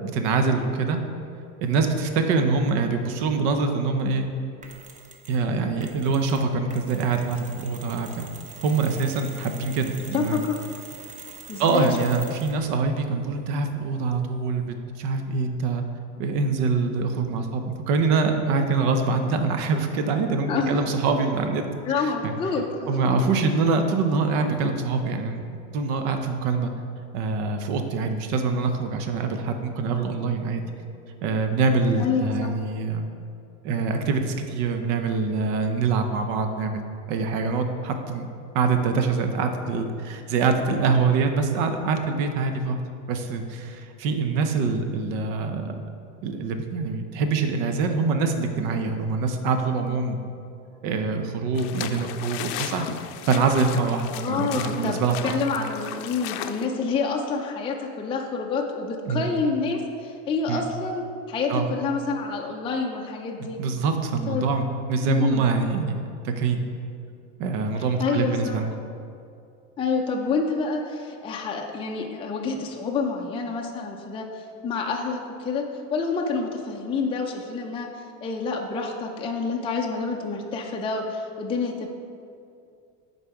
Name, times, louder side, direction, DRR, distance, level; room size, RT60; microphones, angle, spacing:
voice 1, 0.1-1.0 1.6-4.3 5.3-8.2 8.6-10.4 11.6-15.8 16.2-21.6 21.9-22.3 22.9-25.4 25.7-26.7 27.1-30.6 31.2-33.0 33.6-38.3 38.5-42.8 43.1-45.8 46.2-50.2 50.8-52.9 53.3-55.3 59.1-59.3 60.5-60.6 61.5-61.7 63.6-66.0 66.2-66.6 67.4-68.7, right 4 dB, 70° right, 6 dB, 0.8 m, -24 dB
Mechanisms, 4.6-5.4 5.8-12.7, right 5 dB, 20° right, 0.7 m, -44 dB
voice 2, 10.1-10.5 11.5-12.0 20.5-20.8 21.8-23.2 23.4-23.5 32.0-32.5 54.1-63.6 64.3-64.4 65.0-65.5 67.7-68.6 69.8-75.6 75.9-77.9 78.2-81.9, left 4 dB, 15° left, 1 dB, 0.4 m, -28 dB
sound 1, 51.6-56.7, left 11 dB, 70° left, 0.5 m, -36 dB
6.8 x 4.1 x 4.7 m, 2.5 s
supercardioid pair, 115°, 38 cm